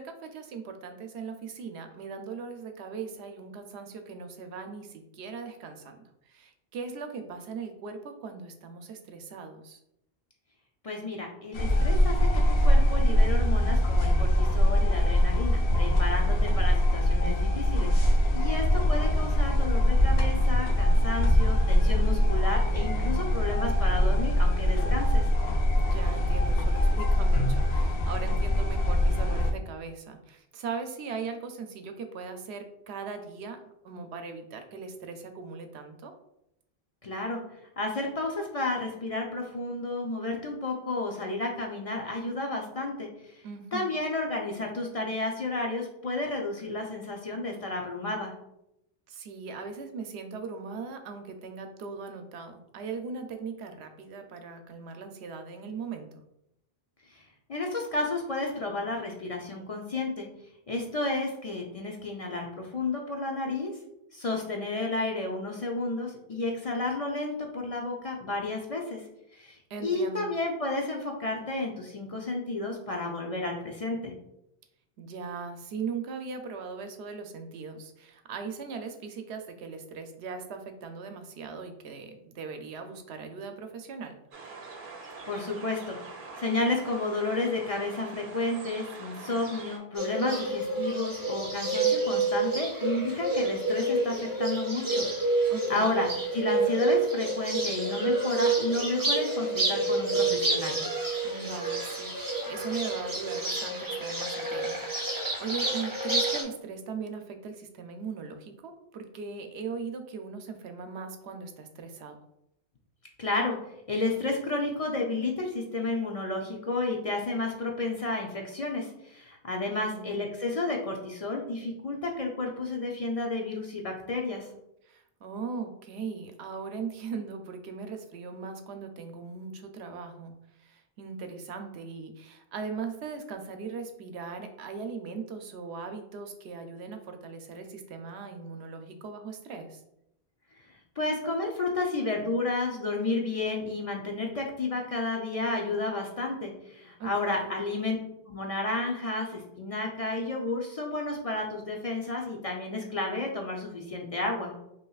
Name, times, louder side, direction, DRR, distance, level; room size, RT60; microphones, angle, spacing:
voice 1, 0.0-9.8 22.9-23.8 25.8-36.1 43.4-43.9 49.1-56.2 69.7-70.3 75.0-84.1 95.5-96.0 101.2-112.1 119.7-120.3 124.8-130.3 130.6-139.8 147.0-147.5, right 5 dB, 90° right, 7 dB, 0.9 m, -39 dB
voice 2, 10.8-18.0 18.3-25.3 37.0-37.4 37.8-43.4 43.7-48.3 57.1-57.2 57.5-60.3 60.7-63.7 64.1-69.0 69.3-74.1 85.2-100.8 113.2-113.6 113.9-124.5 141.0-148.0 148.3-154.5, left 2 dB, 45° left, 0 dB, 0.5 m, -32 dB
sound 1, 11.5-29.5, left 1 dB, 80° left, 1.0 m, -23 dB
sound 2, 84.3-89.8, right 4 dB, 55° right, 0.8 m, -44 dB
Bird, 90.0-106.4, right 2 dB, 25° right, 0.6 m, -28 dB
5.4 x 2.9 x 2.3 m, 0.82 s
omnidirectional pair, 1.1 m